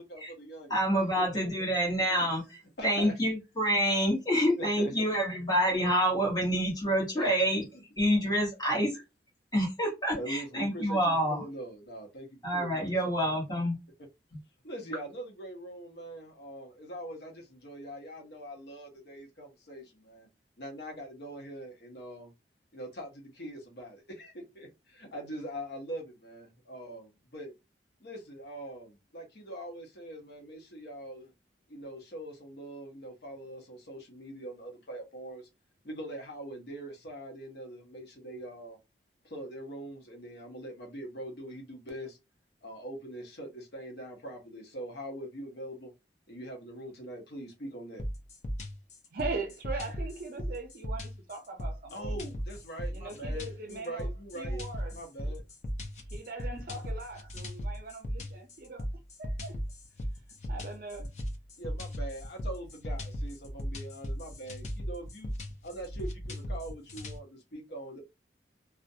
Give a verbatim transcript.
I'm about to do that now. Thank you, Frank. Thank you, everybody. Howard, Benitra, Trey, Idris, Ice. Thank you all. No, no, thank you. All right, you're welcome. Listen, y'all, another great room, man. Uh, as always, I just enjoy y'all. Y'all know I love today's conversation, man. Now, now I got to go in here and, uh, you know, talk to the kids about it. I just, I, I love it, man. Uh, but listen, um, like Keto always says, man, make sure y'all, you know, show us some love. You know, follow us on social media on the other platforms. We're going to let Howard and Derek slide in there to make sure they uh, plug their rooms. And then I'm going to let my big bro do what he do best. Uh, open and shut this thing down properly. So, Howard, if you're available and you have in the room tonight, please speak on that. Hey, Trey, I think Kiddo said he wanted to talk about something. Oh, that's right. You know, Kiddo is the man right, of few right. words. My bad. He doesn't talk a lot, so you might want to listen. Kiddo. I don't know. Yeah, my bad. I totally forgot to say something, if I'm being honest. My bad. Kiddo, if you, I'm not sure if you can recall what you wanted to speak on.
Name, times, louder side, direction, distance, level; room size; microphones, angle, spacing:
voice 1, 0.0-0.7 1.2-1.3 2.1-2.2 2.8-3.1 4.6-5.1 5.4-5.5 5.9-6.0 7.1-7.3 10.1-13.4 14.6-20.3 20.6-22.3 22.7-27.5 28.0-31.3 31.7-35.4 35.8-38.8 39.2-42.2 42.6-45.9 46.3-48.0 51.9-54.6 54.9-55.4 61.6-65.3 65.6-68.0, right 1 dB, 70° left, 0.8 m, -42 dB
voice 2, 0.7-2.4 2.8-7.6 8.0-8.9 9.5-11.4 12.4-13.8, equal, 20° left, 1.1 m, -27 dB
sound 1, 48.0-67.2, equal, 40° left, 0.5 m, -37 dB
voice 3, 49.1-52.1 52.9-54.1 54.3-55.0 56.1-58.9 59.2-59.6 60.5-61.1, right 3 dB, 55° right, 0.5 m, -40 dB
2.3 x 2.1 x 2.6 m
head